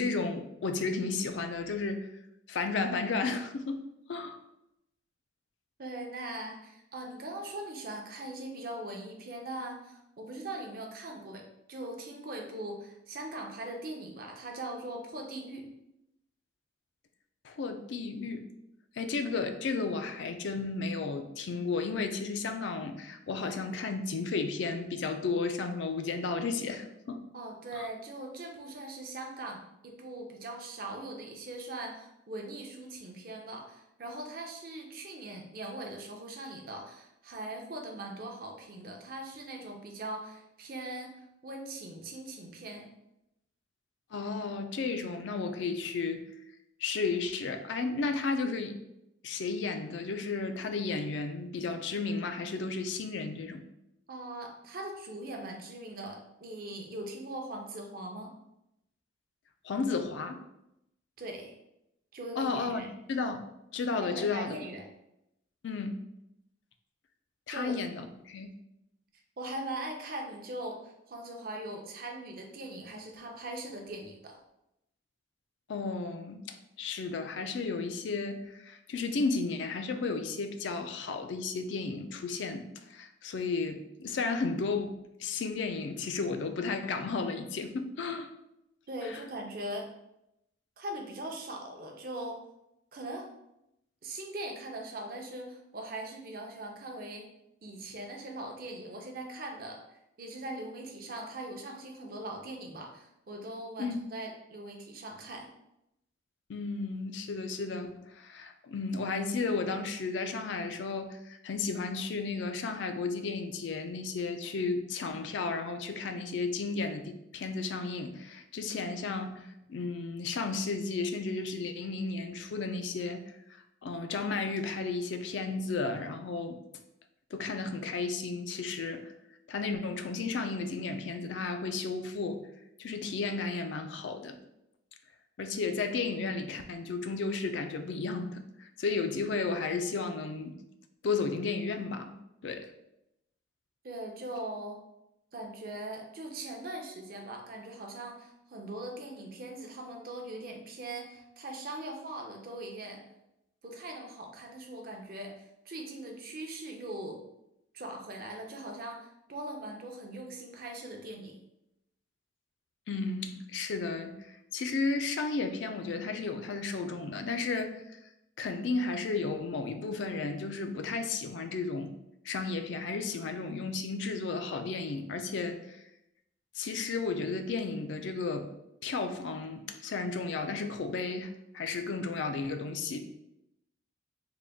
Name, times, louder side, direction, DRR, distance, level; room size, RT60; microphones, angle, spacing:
voice 1, 0.0-2.1 2.5-3.8 4.1-4.4 17.4-18.5 19.0-27.2 27.8-27.9 44.1-46.2 46.8-48.8 49.2-53.6 59.6-60.4 62.4-63.4 63.7-64.6 65.6-65.9 67.5-68.5 75.7-84.9 85.2-88.3 89.0-89.2 103.8-104.0 106.5-123.2 123.8-126.6 127.3-129.1 129.5-132.4 132.8-134.4 135.4-140.6 141.0-142.1 142.4-142.7 162.9-168.0 168.4-171.9 172.2-175.8 176.5-178.5 178.8-183.0, left 4 dB, 70° left, 7 dB, 0.4 m, -33 dB
voice 2, 5.8-15.6 27.3-42.9 54.1-58.3 61.2-61.5 62.1-62.9 64.0-64.9 67.5-67.8 69.4-74.4 88.9-89.9 90.8-92.4 92.9-93.3 94.0-97.3 97.6-99.8 100.2-105.5 143.8-144.8 145.3-153.0 153.6-157.2 157.7-161.4, right 1 dB, 50° right, 2 dB, 0.6 m, -41 dB
3.8 x 2.2 x 3.4 m, 0.83 s
head